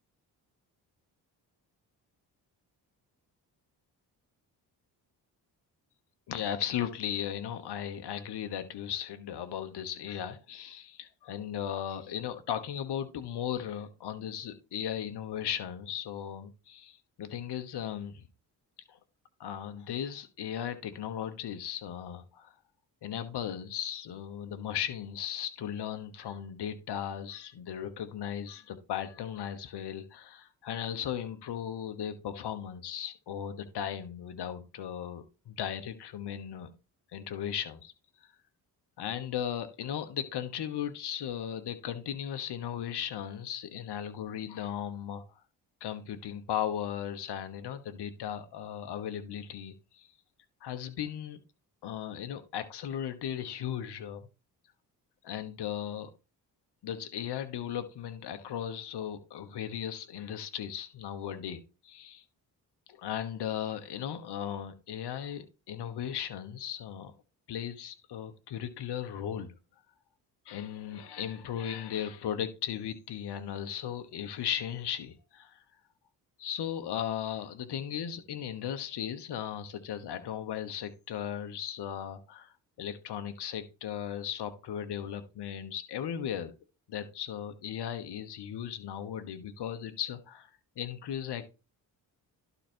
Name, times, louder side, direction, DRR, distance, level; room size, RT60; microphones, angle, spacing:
voice 1, 6.3-18.3 18.9-19.0 19.4-22.5 23.0-36.7 37.1-37.9 39.0-45.4 45.8-50.1 50.6-51.4 51.8-54.3 55.2-56.1 56.8-62.2 62.9-67.1 67.5-69.5 70.4-75.6 76.4-86.5 86.9-90.5 90.8-91.5, left 9 dB, 70° left, 9 dB, 1.3 m, -37 dB
11.5 x 4.0 x 4.5 m, 0.29 s
supercardioid pair, 60°, 42 cm